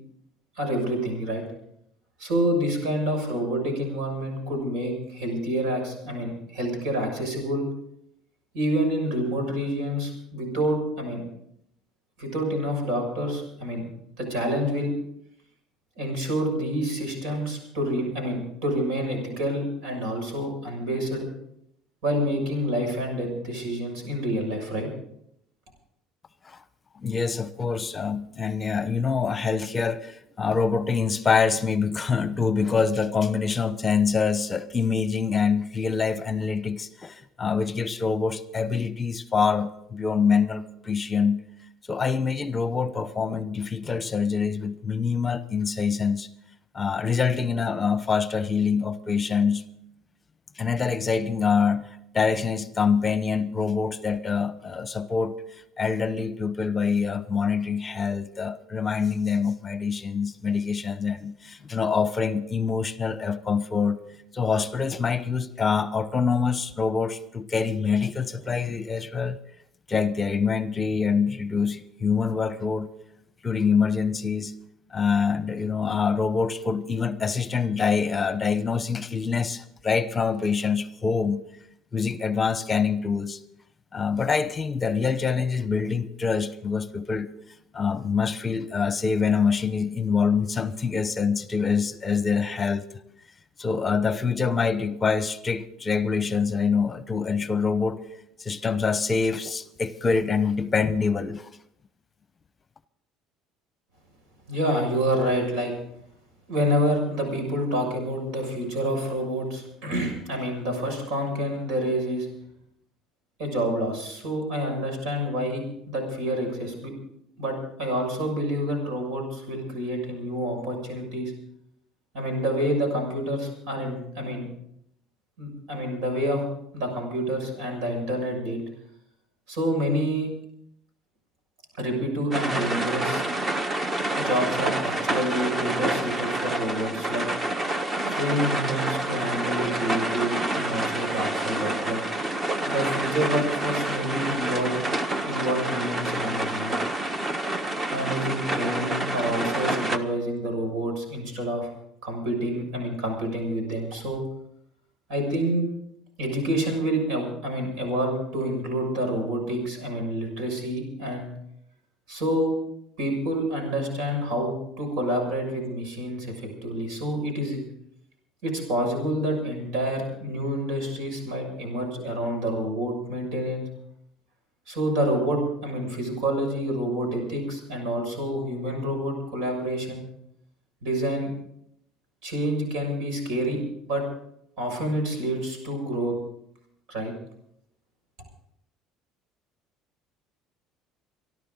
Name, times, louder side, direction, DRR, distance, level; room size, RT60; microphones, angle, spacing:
voice 1, 0.6-1.4 2.2-7.7 8.5-11.2 12.2-13.9 14.2-14.9 16.0-21.3 22.0-24.9 104.5-105.7 106.5-112.3 113.4-116.9 117.4-121.3 122.1-124.5 125.4-126.5 126.7-128.6 129.5-130.3 131.8-133.2 134.1-137.3 138.0-142.0 142.7-144.8 145.3-146.8 147.9-151.7 152.0-154.2 155.1-155.6 156.2-161.3 162.1-162.5 163.0-167.6 168.4-173.6 174.7-180.0 180.8-181.3 182.2-183.6 183.9-184.0 184.6-186.2 186.9-187.1, equal, 75° right, 3 dB, 6.7 m, -28 dB
voice 2, 27.0-41.4 41.9-46.3 46.7-49.6 50.6-51.9 52.1-55.4 55.8-64.0 64.3-69.4 69.9-72.9 73.4-74.5 74.9-81.4 81.9-83.4 83.9-87.3 87.7-92.8 93.6-98.0 98.4-101.5, left 5 dB, 25° left, 13 dB, 0.8 m, -25 dB
sound 1, 132.3-150.0, right 1 dB, 20° right, 1.3 m, -28 dB
25.0 x 12.0 x 4.0 m, 0.75 s
cardioid pair, 110°, 0 cm